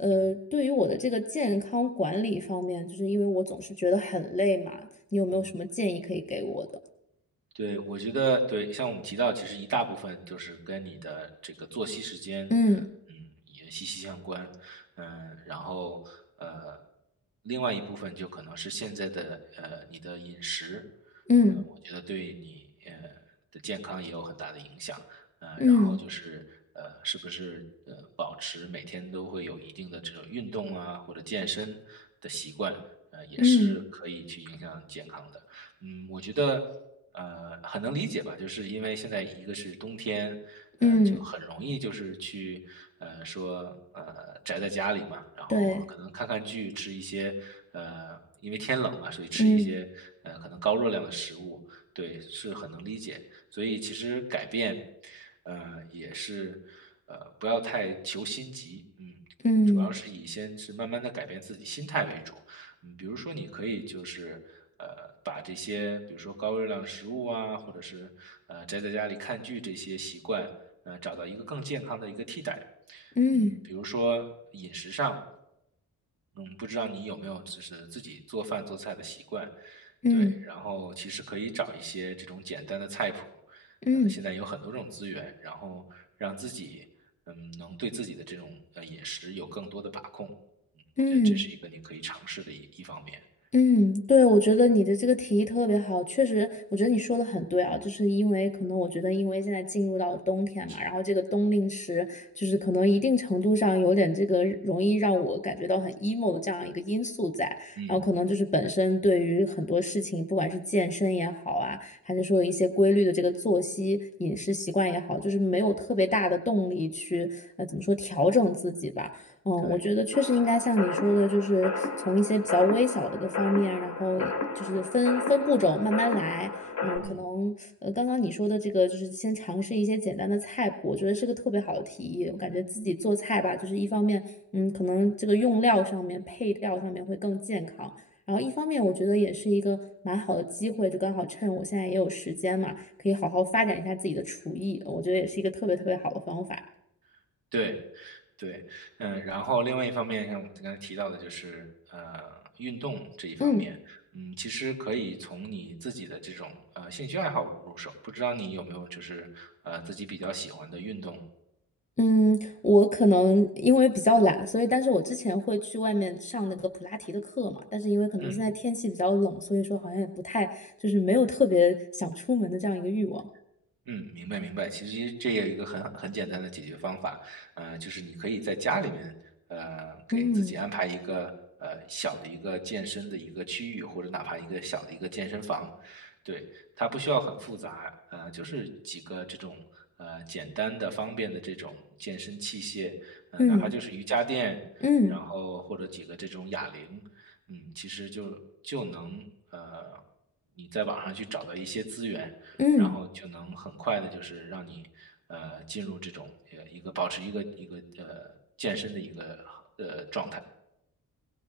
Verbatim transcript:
呃，对于我的这个健康管理方面，就是因为我总是觉得很累嘛，你有没有什么建议可以给我的？对，我觉得对，像我们提到，其实一大部分就是跟你的这个作息时间，嗯。嗯，也息息相关。嗯，然后呃，另外一部分就可能是现在的呃你的饮食，嗯，嗯。我觉得对你呃的健康也有很大的影响。呃，然后就嗯。是呃是不是呃保持每天都会有一定的这种运动啊或者健身的习惯，呃也是嗯。可以去影响健康的。嗯，我觉得呃很能理解吧，就是因为现在一个是冬天，呃就嗯。很容易就是去呃说呃宅在家里嘛，然后对。可能看看剧，吃一些呃因为天冷嘛，所以吃一些嗯。呃可能高热量的食物，对，是很能理解。所以其实改变呃也是呃不要太求心急，嗯，主要嗯。是以先是慢慢的改变自己心态为主。嗯，比如说你可以就是呃把这些比如说高热量食物啊，或者是呃宅在家里看剧这些习惯，呃找到一个更健康的一个替代。嗯，嗯。比如说饮食上，嗯，不知道你有没有就是自己做饭做菜的习惯？对，嗯。然后其实可以找一些这种简单的菜谱，呃，现在嗯。有很多种资源，然后让自己嗯能对自己的这种呃饮食有更多的把控。嗯，我觉得这是一嗯。个你可以尝试的一一方面。嗯，对，我觉得你的这个提议特别好。确实，我觉得你说的很对啊，就是因为可能我觉得因为现在进入到了冬天嘛，然后这个冬令时就是可能一定程度上有点这个容易让我感觉到很 emo 的这样一个因素在。然后嗯。可能就是本身对于很多事情，不管是健身也好啊，还是说一些规律的这个作息、饮食习惯也好，就是没有特别大的动力去呃，怎么说调整自己吧。嗯，我对。觉得确实应该像你说的，就是从一些比较微小的个方面，然后就是分分步骤慢慢来。嗯，可嗯。能呃，刚刚你说的这个就是先尝试一些简单的菜谱，我觉得是个特别好的提议。我感觉自己做菜吧，就是一方面，嗯，可能这个用料上面、配料上面会更健康。然后一方面我觉得也是一个蛮好的机会，就刚好趁我现在也有时间嘛，可以好好发展一下自己的厨艺，我觉得也是一个特别特别好的方法。对，对。嗯，然后另外一方面，像我们刚才提到的就是，呃，运动这一方面。嗯。嗯，其实可以从你自己的这种，呃，兴趣爱好入手，不知道你有没有就是，呃，自己比较喜欢的运动？嗯，我可能因为比较懒，所以但是我之前会去外面上那个普拉提的课嘛，但是因为可能现在嗯。天气比较冷，所以说好像也不太就是没有特别想出门的这样一个欲望。嗯，明白明白。其实这也有一个很很简单的解决方法，呃，就是你可以在家里面，呃，给自己安嗯。排一个，呃，小的一个健身的一个区域，或者哪怕一个小的一个健身房。对，它不需要很复杂，呃，就是几个这种，呃，简单的方便的这种健身器械，呃，哪怕就嗯。是瑜伽垫，然嗯。后或者几个这种哑铃。嗯，其实就就能呃，你在网上去找到一些资源，然后嗯。就能很快地就是让你，呃，进入这种，呃，一个保持一个一个，呃，健身的一个，呃，状态。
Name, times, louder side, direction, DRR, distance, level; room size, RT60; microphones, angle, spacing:
voice 1, 0.0-4.8 5.1-6.7 12.5-12.8 21.3-21.7 25.6-26.0 33.4-33.8 40.8-41.2 45.5-45.8 49.4-49.7 59.4-59.9 73.2-73.6 80.0-80.3 83.9-84.1 91.0-91.4 93.5-134.2 134.5-137.9 138.3-139.8 140.0-146.5 153.4-153.6 162.0-173.2 180.1-180.6 193.4-193.7 194.8-195.2 202.6-202.9, left 2 dB, 20° left, 5 dB, 0.7 m, -26 dB
voice 2, 7.5-12.5 13.1-13.2 13.5-16.8 17.4-20.8 21.1-21.2 21.5-21.6 21.9-23.2 23.5-32.8 33.1-36.6 37.1-59.2 59.7-70.5 70.9-72.6 72.9-74.3 74.5-75.2 76.4-86.8 87.3-90.3 91.1-93.2 100.7-100.8 107.8-108.0 119.6-119.8 127.0-127.2 147.5-161.2 168.2-168.4 173.9-179.1 179.5-181.3 181.6-198.4 198.6-200.0 200.6-208.3 208.6-210.4, right 4 dB, 75° right, 2 dB, 1.8 m, -35 dB
sound 1, 120.1-127.0, left 4 dB, 45° left, 1.6 m, -33 dB
18.5 x 17.5 x 2.5 m, 0.80 s
wide cardioid pair, 175°, 36 cm